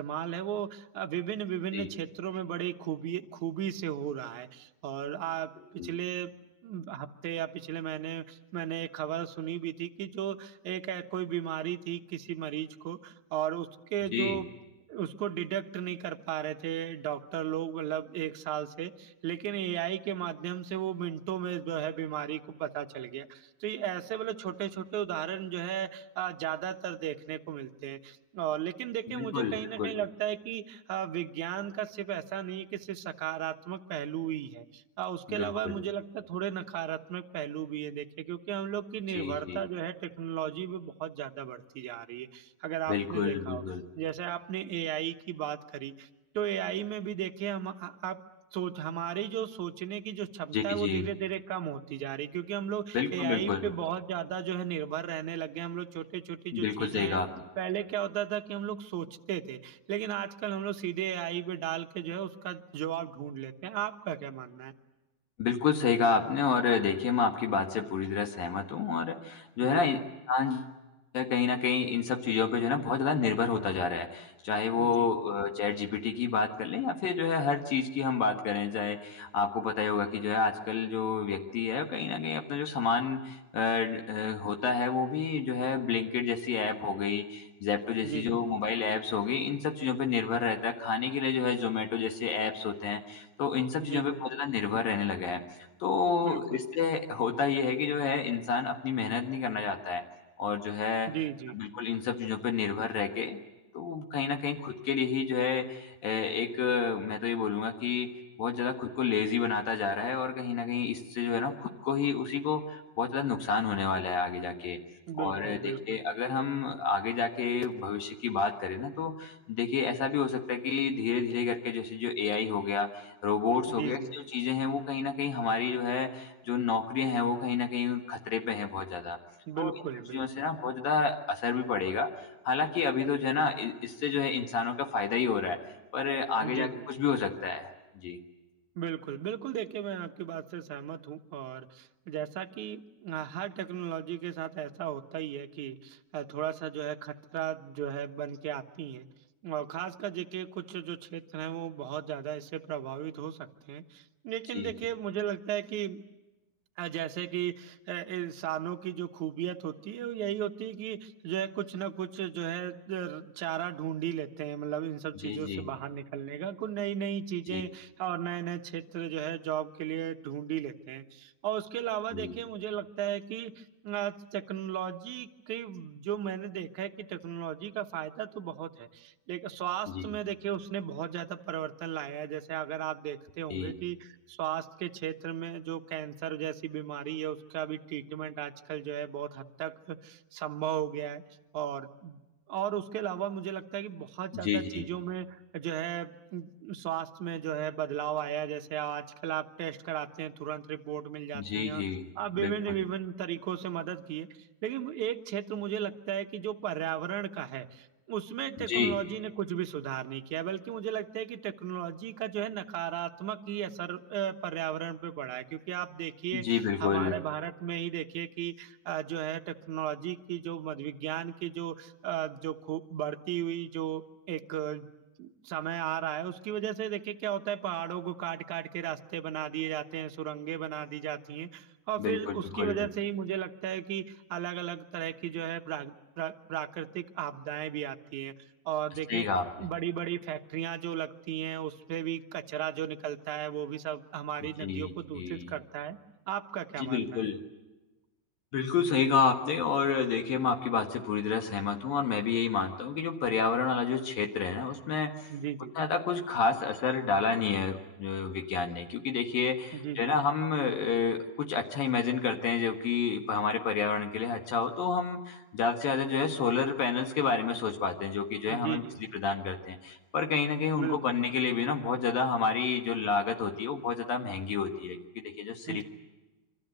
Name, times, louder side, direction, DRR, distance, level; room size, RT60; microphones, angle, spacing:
voice 1, 0.0-6.3 6.6-14.5 14.9-43.6 44.0-46.1 46.3-48.2 48.5-57.2 57.6-64.7 69.6-70.0 74.8-75.1 88.0-88.4 93.8-94.2 96.2-96.6 101.1-101.6 115.1-116.0 123.7-124.1 129.5-130.5 136.4-136.9 138.8-149.1 149.4-156.0 156.8-191.2 191.5-192.2 192.5-201.8 202.2-216.5 216.8-224.0 224.3-224.9 225.2-238.3 238.7-239.3 239.6-246.0 246.3-247.3 255.3-255.7 259.7-260.1 268.5-269.0 270.8-271.2 275.7-275.8, right 11 dB, 70° right, 4 dB, 1.8 m, -35 dB
voice 2, 14.1-14.4 29.1-29.9 35.3-35.8 39.1-39.6 42.9-43.8 50.5-51.0 52.9-53.6 56.5-57.3 65.4-70.0 70.3-70.7 71.1-95.4 95.8-100.0 100.4-101.1 101.5-103.4 103.7-108.1 108.4-114.8 115.2-129.2 129.6-129.8 130.1-135.6 135.9-137.7 138.0-138.2 154.5-154.7 165.2-165.7 167.5-167.6 172.1-172.3 179.9-180.0 183.5-183.7 194.3-194.8 201.3-202.1 202.4-202.5 208.7-209.0 216.3-217.1 232.0-232.8 239.1-239.5 244.6-245.5 246.8-247.4 248.5-255.3 255.8-268.8 269.1-275.8, left 6 dB, 60° left, 5 dB, 3.0 m, -30 dB
27.0 x 25.5 x 8.0 m, 1.1 s
omnidirectional pair, 5.1 m